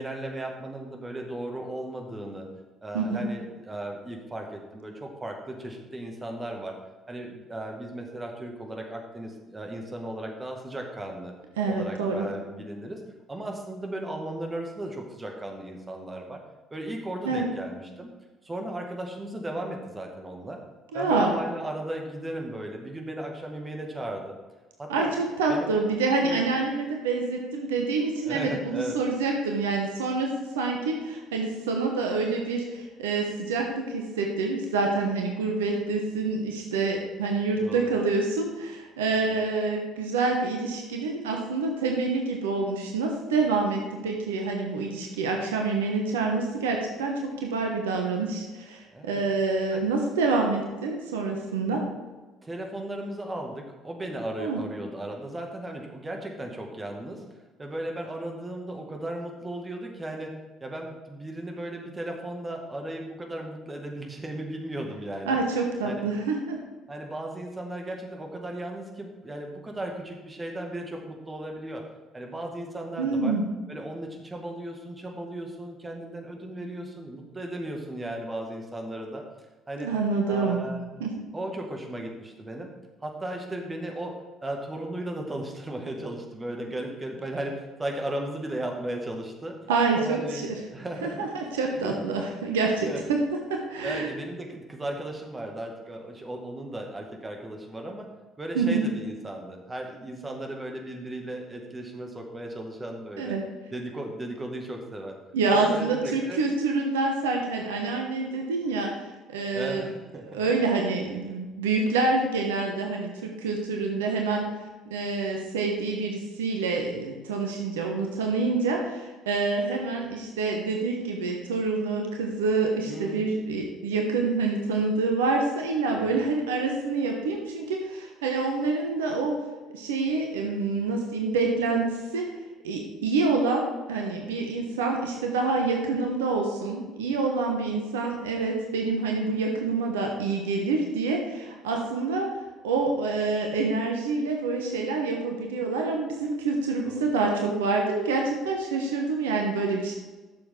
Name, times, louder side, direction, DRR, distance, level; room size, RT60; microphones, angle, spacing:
voice 1, 0.0-2.5 2.8-6.8 7.1-11.3 11.7-13.0 13.3-16.4 16.7-18.1 18.4-20.6 20.9-24.4 24.8-25.1 25.5-25.7 26.2-26.5 28.2-29.0 37.6-38.0 39.1-39.4 48.9-49.2 49.7-49.8 52.4-57.2 57.6-65.4 65.8-66.1 66.9-71.9 72.1-73.3 73.7-79.3 79.7-79.9 80.3-80.9 81.3-82.7 83.0-89.6 89.9-91.3 91.8-92.0 92.8-93.0 93.8-98.1 98.4-103.4 103.7-105.2 105.5-106.4 109.5-110.4 122.8-123.2 125.9-126.3 146.8-147.1, right 1 dB, 20° right, 2 dB, 2.1 m, -36 dB
voice 2, 2.9-3.2 11.6-12.3 17.2-17.5 20.9-21.3 24.9-51.8 54.4-54.6 65.3-66.6 73.0-73.4 79.8-80.6 81.0-81.1 89.7-90.5 91.0-93.2 93.5-94.1 98.5-98.8 103.2-103.4 105.3-109.0 109.3-109.8 110.3-114.5 114.9-129.3 129.7-132.3 132.6-142.3 142.6-149.9, right 3 dB, 75° right, 2 dB, 1.1 m, -27 dB
12.5 x 6.9 x 3.8 m, 1.2 s
figure-of-eight pair, 50°, 0 cm